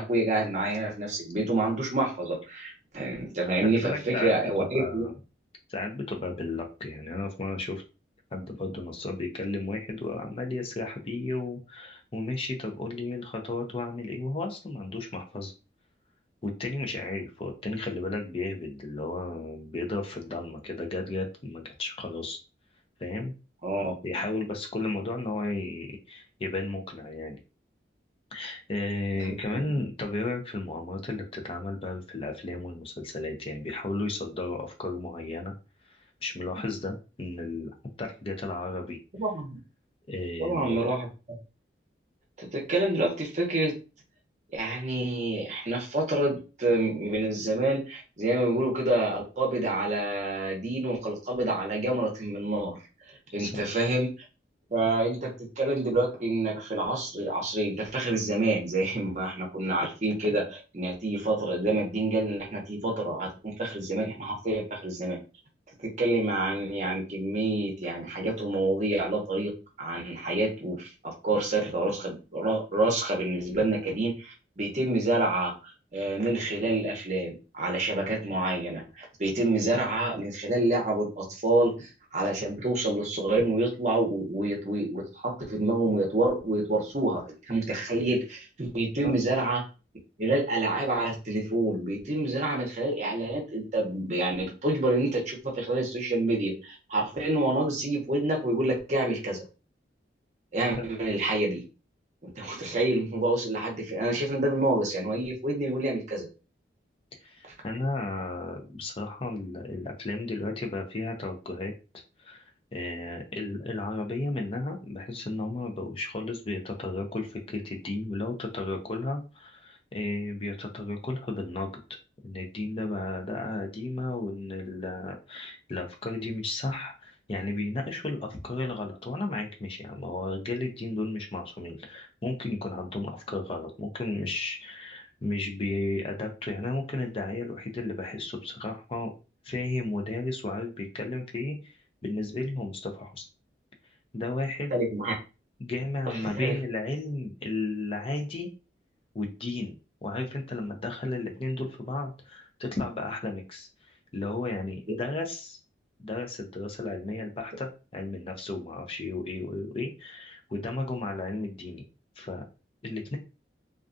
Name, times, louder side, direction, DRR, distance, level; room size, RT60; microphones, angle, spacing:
voice 1, 0.0-5.0 23.6-23.9 29.2-29.6 39.1-39.6 40.4-41.1 42.4-43.7 44.5-52.8 53.3-54.1 54.7-65.2 65.8-69.5 69.8-89.7 90.2-99.4 100.5-101.6 102.2-106.3 144.7-145.1 146.4-146.6, right 2 dB, 40° right, 0 dB, 0.7 m, -28 dB
voice 2, 3.6-4.3 4.6-5.1 5.7-7.8 8.3-15.5 16.4-22.4 23.0-23.3 23.9-27.4 28.3-35.5 35.9-37.7 38.0-39.0 40.1-40.8 53.4-53.6 89.0-89.1 100.7-100.9 107.2-111.7 112.2-122.0 122.2-139.1 139.4-141.7 142.0-143.3 144.1-144.8 145.6-148.5 149.1-149.8 150.0-155.6 156.0-161.8 162.2-162.4 162.8-163.2, left 2 dB, 30° left, 3 dB, 0.4 m, -34 dB
2.4 x 2.3 x 2.5 m, 0.32 s
head